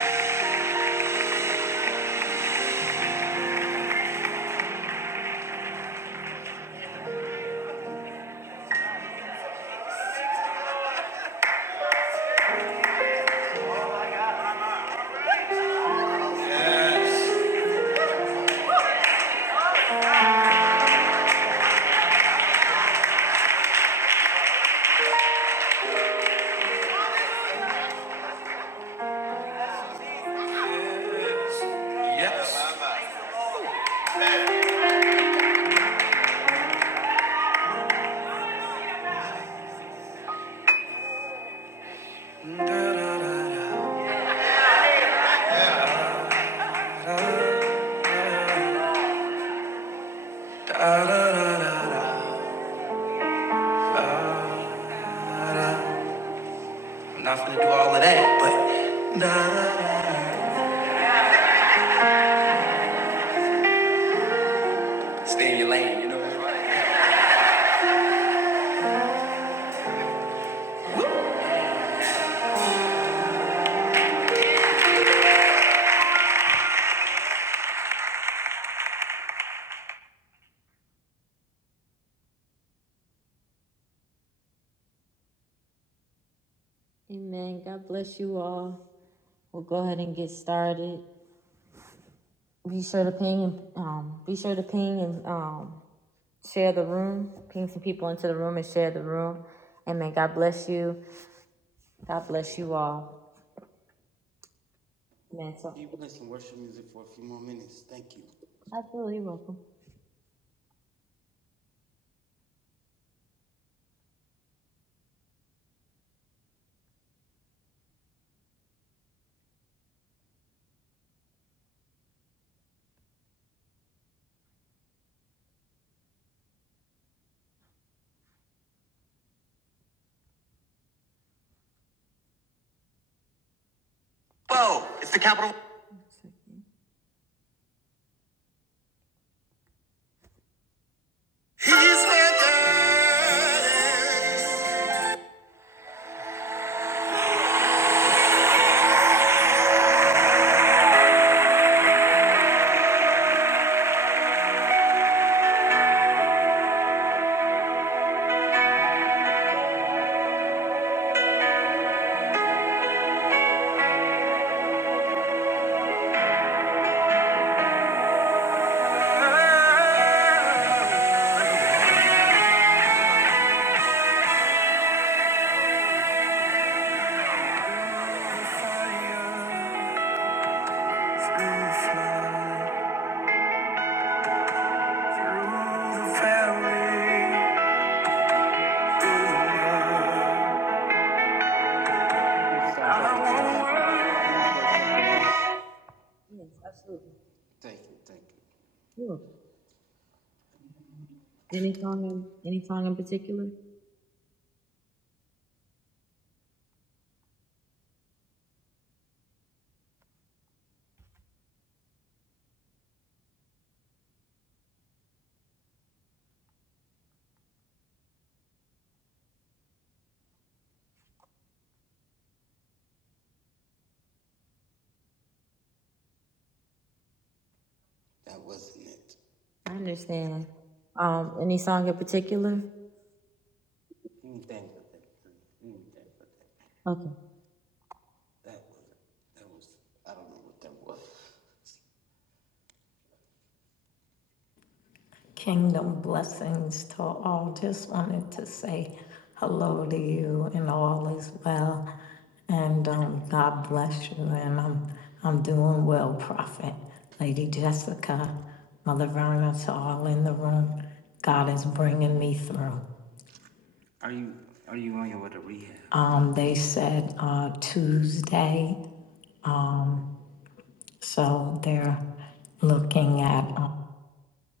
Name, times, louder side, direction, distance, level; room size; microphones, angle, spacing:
voice 1, 0.0-80.0 87.1-88.8 89.5-91.0 92.6-95.8 96.4-97.3 97.5-99.4 99.9-101.3 102.1-103.0 105.3-105.8 108.7-109.4 134.5-135.5 136.5-136.6 141.6-145.2 145.7-195.6 196.3-196.5 196.9-197.0 199.0-199.2 201.0-201.1 201.5-203.5 229.7-230.5 231.0-232.6 236.9-237.2, right 3 dB, 15° right, 1.8 m, -24 dB
voice 2, 105.7-108.3 192.5-193.0 193.3-193.8 194.3-195.4 197.6-198.2 200.6-200.7 201.1-201.2 201.5-201.7 228.3-229.0 234.2-236.1 236.6-236.7 238.4-238.9 239.4-239.7 240.0-241.4 241.6-241.8 257.1-257.2 263.3-263.5 264.0-265.9, right 9 dB, 60° right, 2.9 m, -41 dB
voice 3, 245.4-252.2 252.5-256.7 257.2-258.3 258.9-260.9 261.2-262.8 265.9-268.8 269.4-270.0 271.0-272.3 272.6-273.7, left 7 dB, 55° left, 2.6 m, -26 dB
20.5 x 20.0 x 9.8 m
cardioid pair, 110°, 17 cm